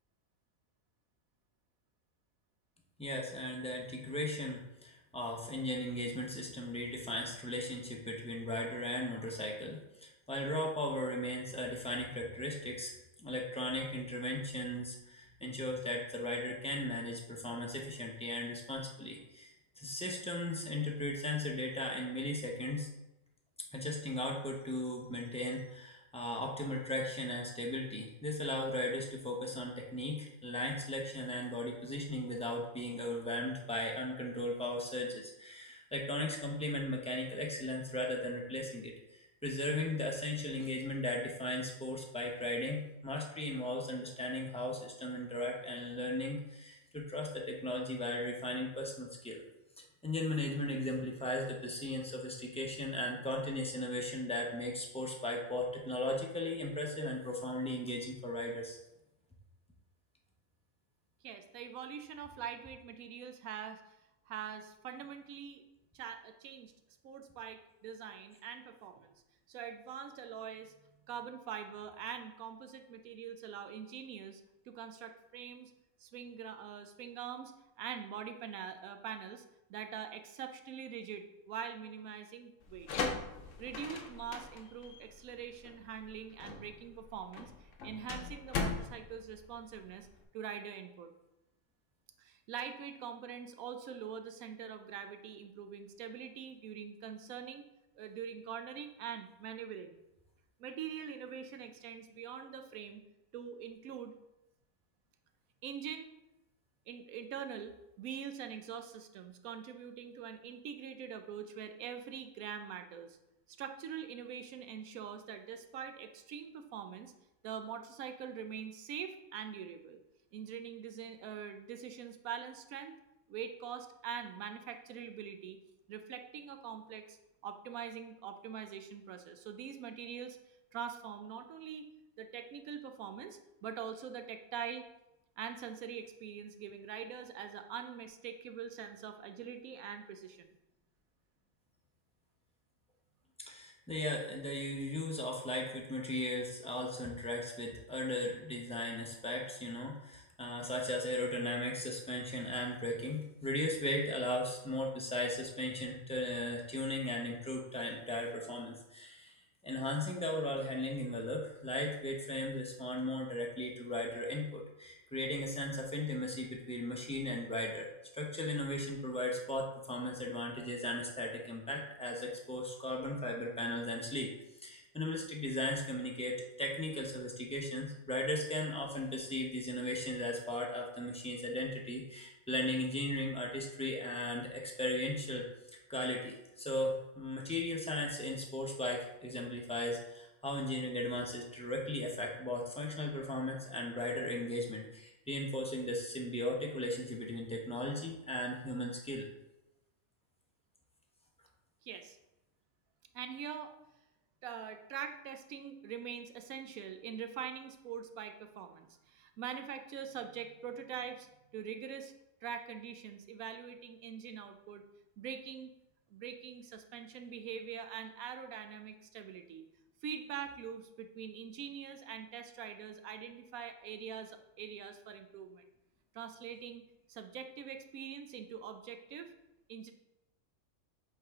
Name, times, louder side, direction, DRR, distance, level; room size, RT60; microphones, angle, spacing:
voice 1, 3.0-12.9 13.2-22.9 23.7-49.4 49.8-58.8 143.5-174.3 174.6-185.5 185.9-199.3, left 1 dB, 5° left, 0 dB, 0.5 m, -37 dB
voice 2, 61.2-63.8 64.3-65.6 65.9-66.7 67.0-69.1 69.5-74.4 74.7-75.7 76.0-77.5 77.8-79.4 79.7-82.9 83.6-90.1 90.3-91.1 92.2-97.7 98.0-100.0 100.6-103.0 103.3-104.1 105.6-106.1 106.9-113.2 113.5-117.1 117.4-120.0 120.3-123.0 123.3-125.6 125.9-127.2 127.4-130.4 130.7-131.9 132.2-134.8 135.4-140.5 201.8-202.2 203.1-203.7 204.4-212.1 212.4-214.8 215.2-215.7 216.1-219.7 220.0-225.6 226.1-226.8 227.1-229.3 229.7-229.9, right 8 dB, 80° right, 8 dB, 1.0 m, -44 dB
sound 1, 82.6-90.2, left 4 dB, 65° left, 1.0 m, -40 dB
8.1 x 3.3 x 3.5 m, 0.92 s
omnidirectional pair, 1.5 m